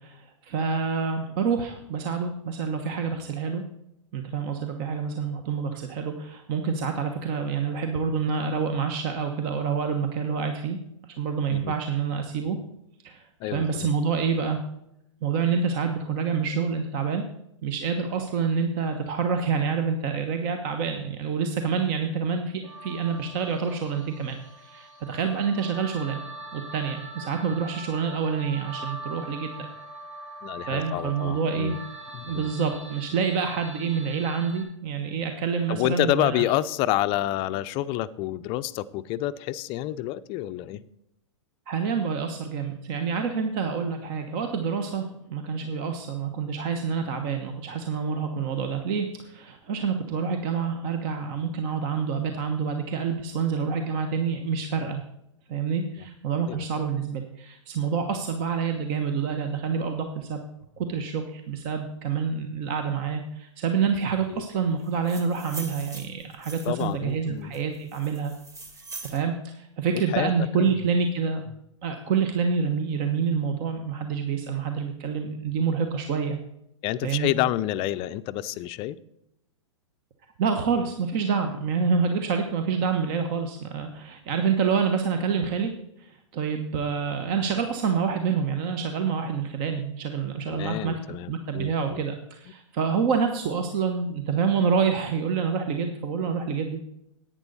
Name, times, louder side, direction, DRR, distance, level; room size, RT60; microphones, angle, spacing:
voice 1, 0.0-3.6 4.1-10.8 11.0-12.6 13.0-14.6 15.2-17.2 17.6-26.2 26.5-29.7 30.7-31.8 32.3-36.4 41.7-55.0 55.5-60.4 60.8-68.3 69.0-71.5 71.8-76.4 77.0-77.3 80.4-85.7 86.0-90.9 91.3-96.8, right 6 dB, 45° right, 6 dB, 1.2 m, -27 dB
voice 2, 13.4-13.9 30.4-31.8 32.1-32.5 35.7-40.8 56.0-56.1 56.5-56.6 64.3-64.4 66.7-67.5 70.1-70.7 76.8-79.0 90.5-92.0, left 14 dB, 35° left, 13 dB, 0.5 m, -28 dB
sound 1, 22.6-34.6, right 2 dB, 85° right, 2.8 m, -42 dB
sound 2, 64.8-66.9 67.5-69.2, right 3 dB, 20° right, 1.9 m, -42 dB
11.0 x 9.1 x 4.1 m, 0.81 s
hypercardioid pair, 115°, 16 cm